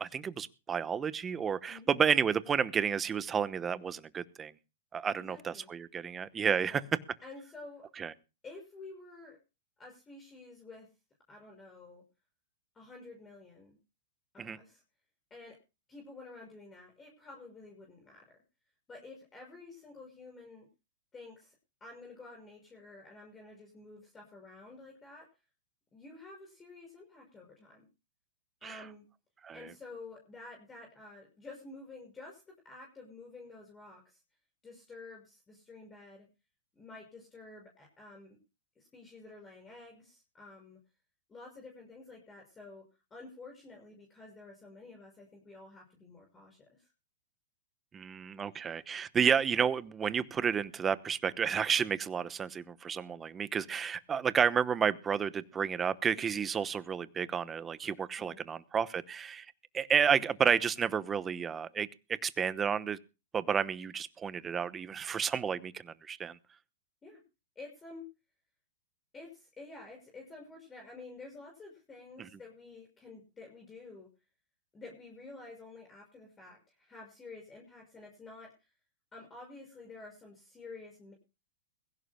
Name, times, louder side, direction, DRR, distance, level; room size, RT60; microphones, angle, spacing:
voice 1, 0.0-4.5 4.9-6.7 8.0-8.1 14.4-14.6 28.6-28.8 29.4-29.7 47.9-59.5 59.7-63.0 63.3-66.4, right 7 dB, 20° right, 15 dB, 1.0 m, -31 dB
voice 2, 5.2-5.7 6.4-6.9 7.2-7.9 8.4-9.4 9.8-10.9 11.3-12.0 12.7-13.8 14.3-14.8 15.3-15.6 15.9-18.4 18.9-20.7 21.1-21.5 21.8-25.3 25.9-27.9 28.6-29.0 29.5-34.2 34.6-36.3 36.8-38.4 38.8-40.8 41.3-42.8 43.1-46.9 58.2-58.4 67.0-67.2 67.6-68.0 69.1-74.1 74.7-78.5 79.1-81.1, left 3 dB, 15° left, 2 dB, 6.0 m, -50 dB
22.0 x 16.0 x 2.2 m, 0.30 s
hypercardioid pair, 125°, 0 cm